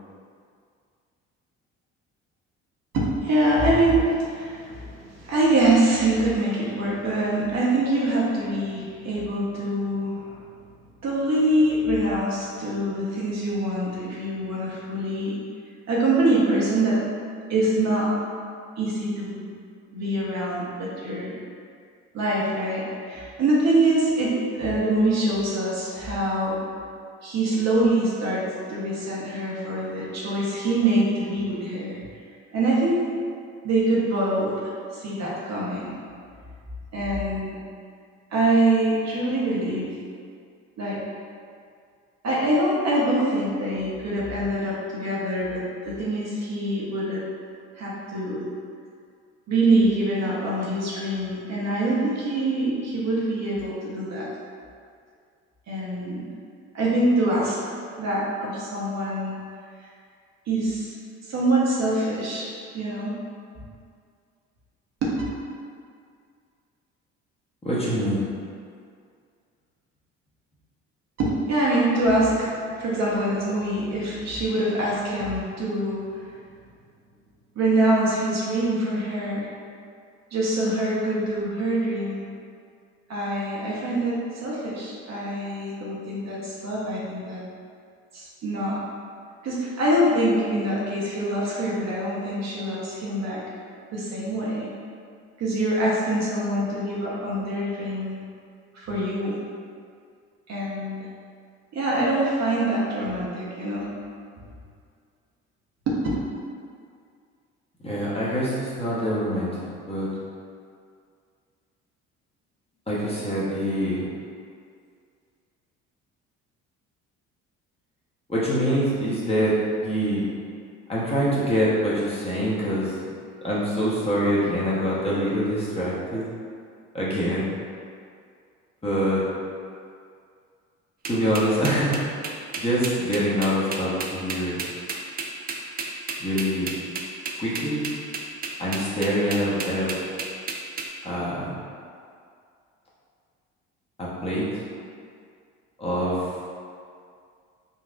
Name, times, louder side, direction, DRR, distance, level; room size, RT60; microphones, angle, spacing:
voice 1, 2.9-10.4 11.0-15.4 15.9-17.0 17.5-18.1 18.8-19.5 19.9-21.3 22.1-26.6 27.2-28.4 28.7-32.0 32.5-33.0 33.6-34.5 34.9-35.9 36.9-37.6 38.3-39.9 40.8-41.0 42.2-47.2 47.8-48.4 49.5-54.3 55.7-56.3 56.7-59.3 60.5-60.9 61.2-63.2 65.0-65.1 71.2-76.2 77.5-79.5 80.3-82.2 83.1-87.4 88.1-88.8 89.4-93.4 93.9-94.7 95.4-98.1 98.7-99.4 100.5-101.0 101.7-103.9 105.9-106.0, right 1 dB, 50° right, -5 dB, 0.9 m, -24 dB
voice 2, 67.6-68.2 107.8-110.1 112.9-114.1 118.3-119.6 119.8-120.2 120.9-123.0 123.4-126.2 126.9-127.5 128.8-129.3 131.1-132.0 132.6-134.6 136.2-136.8 137.4-137.8 138.6-139.9 141.0-141.5 144.0-144.6 145.8-146.3, equal, 15° left, -8 dB, 1.0 m, -25 dB
sound 1, 131.0-140.9, right 4 dB, 30° right, 0.4 m, -32 dB
4.0 x 2.3 x 2.4 m, 2.2 s
hypercardioid pair, 60°, 35 cm